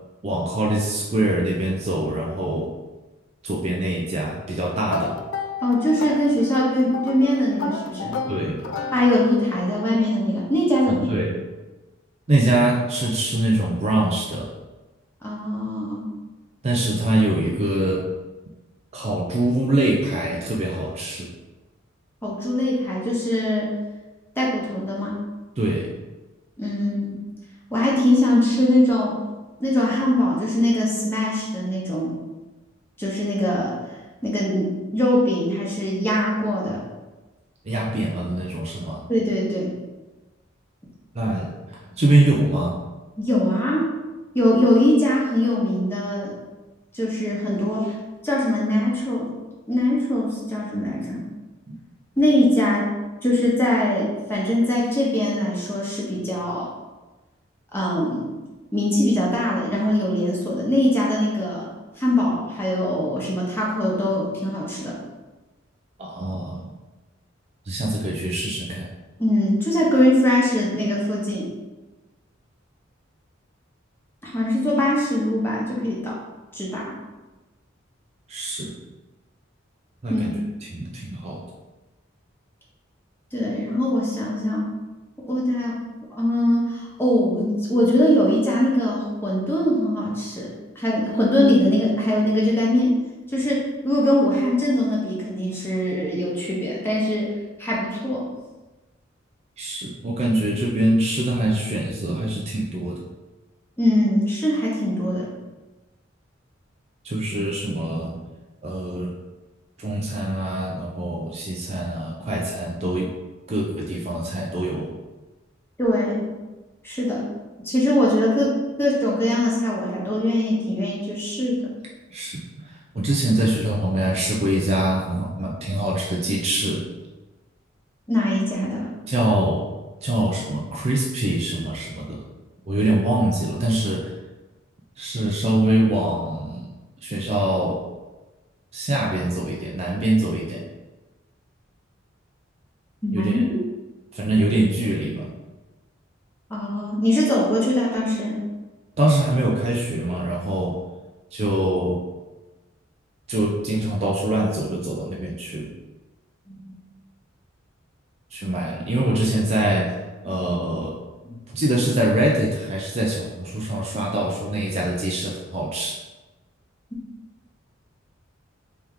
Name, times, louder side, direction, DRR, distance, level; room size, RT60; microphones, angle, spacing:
voice 1, 0.2-2.7 3.4-5.2 8.3-8.7 10.9-11.5 12.3-14.5 16.6-18.1 18.9-21.3 25.6-26.0 37.6-39.0 41.1-42.8 66.0-66.7 67.7-68.9 78.3-78.9 80.0-80.3 80.7-81.5 99.6-103.0 107.0-108.2 108.6-109.2 109.8-113.1 113.5-115.0 122.1-126.9 129.1-129.7 130.0-132.3 132.7-134.1 135.0-136.7 137.0-137.8 138.7-140.7 143.1-143.4 144.1-145.3 149.0-150.8 151.3-152.0 153.3-155.8 158.3-160.0 160.2-161.0 161.5-166.0, right 1 dB, 35° right, -1 dB, 0.4 m, -24 dB
sound 1, 4.9-9.5, left 3 dB, 70° left, 0.3 m, -31 dB
voice 2, 5.6-8.2 8.9-11.1 15.2-16.1 22.2-23.7 24.4-25.2 26.6-27.2 27.7-29.1 29.6-32.1 33.0-33.7 34.2-36.8 39.1-39.7 43.2-43.9 44.3-46.3 46.9-47.9 48.2-49.2 49.7-51.2 52.2-52.9 53.2-56.7 57.7-58.3 58.7-61.7 62.0-64.9 69.2-71.4 74.2-76.1 76.5-76.9 80.1-80.3 83.3-84.7 85.3-85.8 86.1-90.5 90.8-92.9 93.3-97.3 97.6-98.3 103.8-105.3 115.8-116.2 116.8-117.2 117.6-118.5 118.8-121.6 128.1-128.9 143.0-143.4 146.5-148.4 156.5-156.7 161.3-161.4, left 1 dB, 10° left, -5 dB, 0.9 m, -22 dB
3.3 x 2.9 x 3.6 m, 1.1 s
head